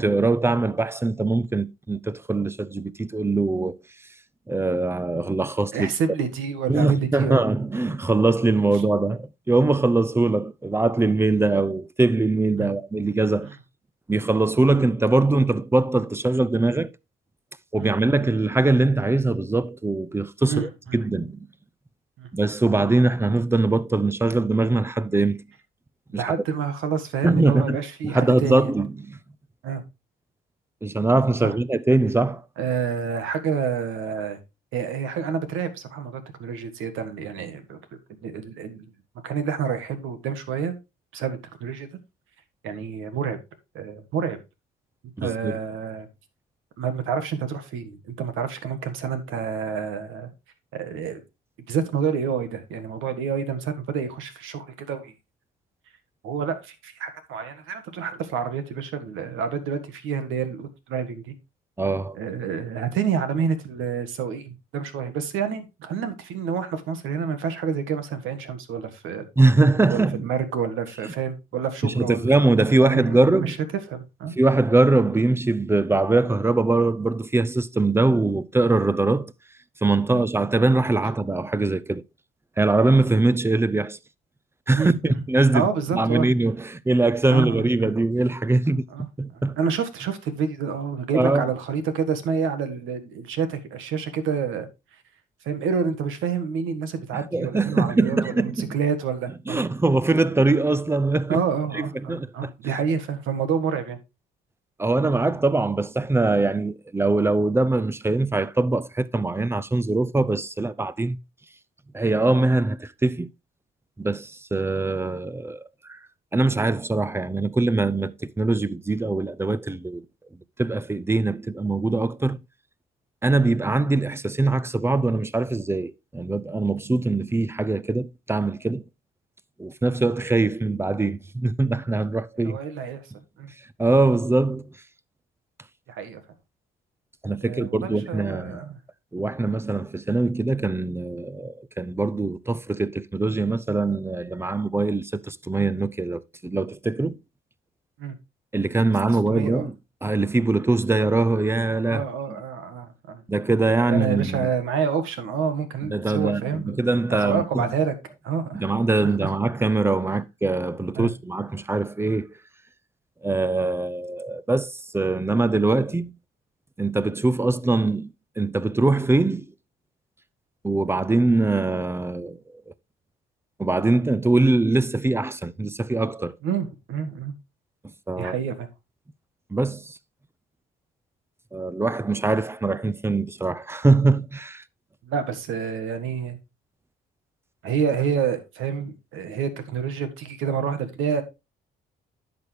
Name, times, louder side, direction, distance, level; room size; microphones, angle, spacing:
voice 1, 0.0-3.8 4.5-5.9 6.7-13.6 14.1-16.9 17.7-21.4 22.3-25.4 26.1-26.2 27.2-27.8 28.0-29.2 30.8-32.4 45.2-45.6 61.8-62.2 69.4-70.3 71.8-73.6 74.4-79.3 79.8-82.0 82.6-84.0 84.7-89.6 91.1-91.5 97.1-98.8 99.5-101.4 101.7-102.5 104.8-111.2 111.9-113.3 114.0-116.0 116.3-120.0 120.6-122.4 123.2-128.8 129.6-132.6 133.8-134.7 137.2-138.7 139.1-147.2 148.5-149.7 150.0-152.0 153.3-154.5 155.8-157.7 158.5-162.3 163.2-166.1 166.8-168.1 168.4-169.5 170.6-172.4 173.6-176.3 178.1-178.3 179.5-180.0 181.5-184.6, right 2 dB, 10° right, 0.5 m, -22 dB
voice 2, 5.7-7.4 12.6-12.7 17.7-17.9 20.5-20.7 22.2-22.3 26.1-28.7 29.6-29.8 31.4-31.5 32.6-34.4 34.7-37.8 38.2-38.9 39.2-40.7 41.1-41.9 42.6-43.4 43.7-44.4 45.2-46.1 46.8-50.3 50.7-51.2 51.7-55.1 56.2-61.3 62.1-69.2 69.9-72.3 72.8-73.6 73.9-74.4 80.1-80.2 84.7-85.2 85.5-86.3 87.3-87.9 88.7-89.1 89.3-94.7 95.4-98.2 98.4-99.6 101.3-104.0 132.4-133.0 133.4-133.5 135.9-136.2 137.4-138.8 148.0-148.1 149.3-149.7 151.9-153.2 153.9-156.8 157.1-157.9 158.2-158.6 159.0-159.3 161.0-161.1 176.4-177.3 178.2-178.7 185.0-186.4 187.6-191.2, right 7 dB, 85° right, 1.6 m, -28 dB
11.0 x 6.8 x 3.3 m
cardioid pair, 90°, 20 cm